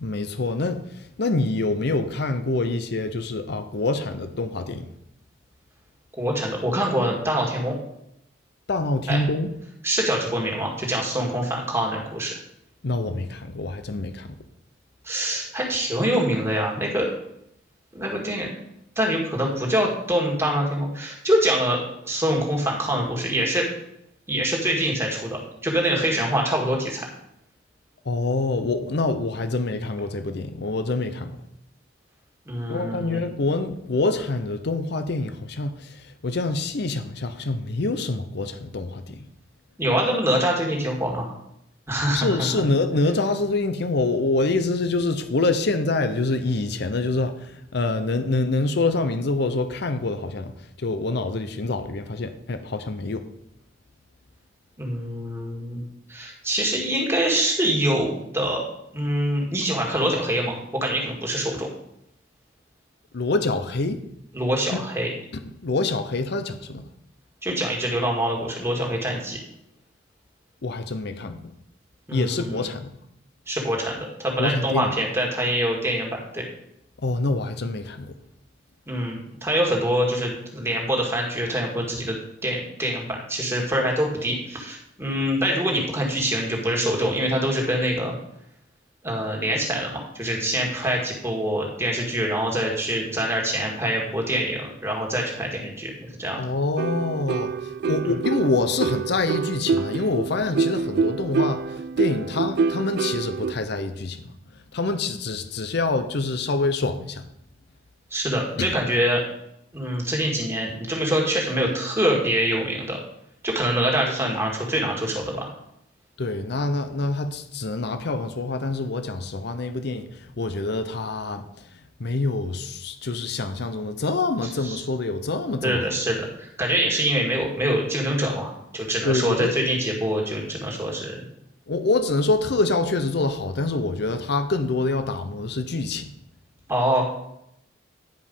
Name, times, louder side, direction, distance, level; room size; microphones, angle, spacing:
voice 1, 0.0-4.9 8.7-9.5 12.8-14.3 28.1-31.4 32.7-39.2 42.1-53.3 63.1-64.0 64.7-64.8 65.3-66.9 70.6-71.4 72.1-72.9 74.4-74.9 77.0-78.1 96.4-101.6 102.0-104.3 104.7-107.2 108.6-108.7 116.2-121.5 122.0-125.8 129.0-129.5 131.7-136.1, left 3 dB, 65° left, 0.7 m, -26 dB
voice 2, 6.2-7.8 9.1-9.2 9.8-12.3 15.0-17.1 17.9-18.5 19.0-23.7 24.3-27.1 32.5-33.2 39.8-41.3 41.9-42.5 54.8-58.6 58.9-61.7 64.3-65.1 67.4-69.4 72.1-72.7 73.5-76.5 78.9-82.2 82.4-88.1 89.0-96.4 98.0-98.1 108.1-109.2 109.7-113.0 113.4-115.5 124.6-124.8 125.6-131.2 136.7-137.1, equal, 15° right, 2.0 m, -25 dB
sound 1, 96.8-103.5, right 5 dB, 60° right, 0.3 m, -26 dB
10.5 x 5.1 x 5.4 m
head